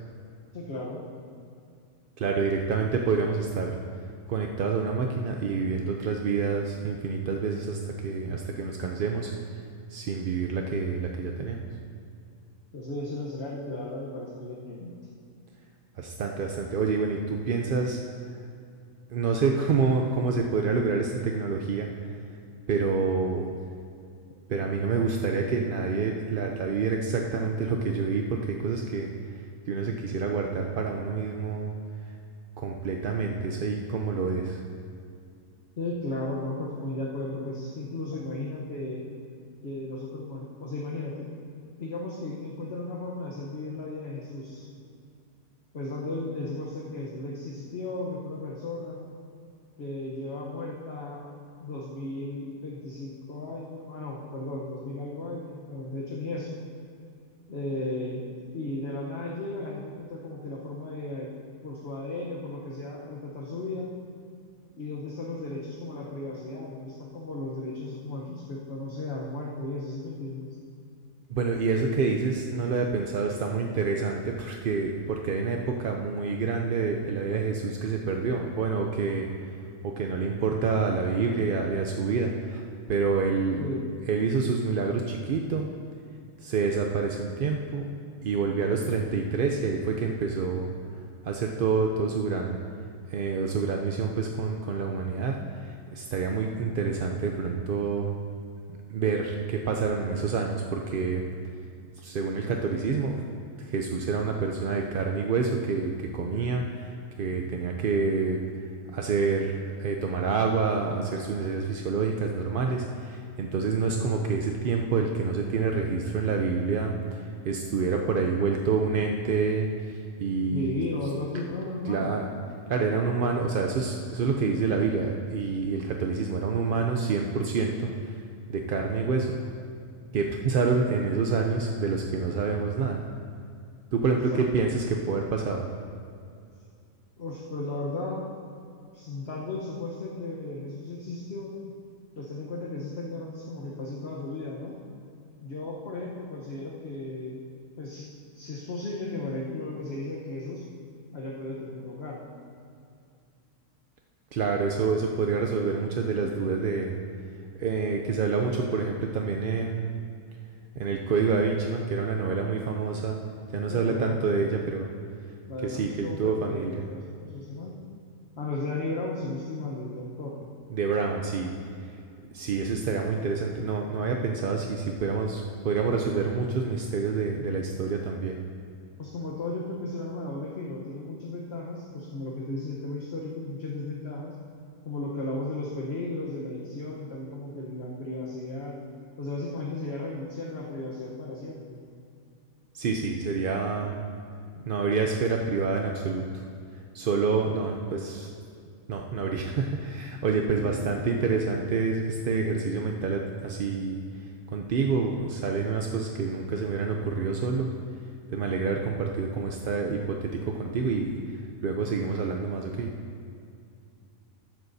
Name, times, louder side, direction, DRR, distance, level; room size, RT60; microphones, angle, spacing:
voice 1, 0.5-1.0 12.7-14.9 35.8-39.0 39.6-41.3 41.8-44.7 45.7-49.0 49.8-51.3 51.6-56.6 57.5-58.2 58.5-61.3 61.6-63.9 64.8-70.6 83.6-83.9 120.5-122.1 134.3-134.7 137.2-138.2 138.9-141.5 142.2-144.7 145.4-147.4 147.8-150.6 151.1-152.2 163.7-164.2 165.5-167.7 168.4-170.4 179.0-184.3 184.8-188.8 189.2-191.8 200.6-201.0, left 2 dB, 55° left, -3 dB, 1.2 m, -35 dB
voice 2, 2.2-3.8 4.3-9.3 9.9-11.7 16.0-18.0 19.1-21.9 22.7-23.5 24.5-31.7 32.1-32.2 32.6-34.6 71.3-79.3 79.8-83.6 84.1-85.7 86.4-87.9 88.2-90.7 91.2-92.6 93.1-98.1 98.9-101.3 102.0-103.2 103.6-108.4 108.9-120.8 121.8-122.2 122.7-128.2 128.5-129.4 130.1-133.0 133.9-135.7 154.3-157.0 157.6-159.9 160.8-163.2 163.5-164.9 165.6-166.9 170.7-171.5 171.8-171.9 172.3-178.4 192.7-194.0 194.7-196.4 196.9-198.3 198.9-204.0 204.5-207.7 208.3-212.9, right 4 dB, 55° right, 2 dB, 0.6 m, -27 dB
14.0 x 10.5 x 2.7 m, 2.4 s
omnidirectional pair, 1.4 m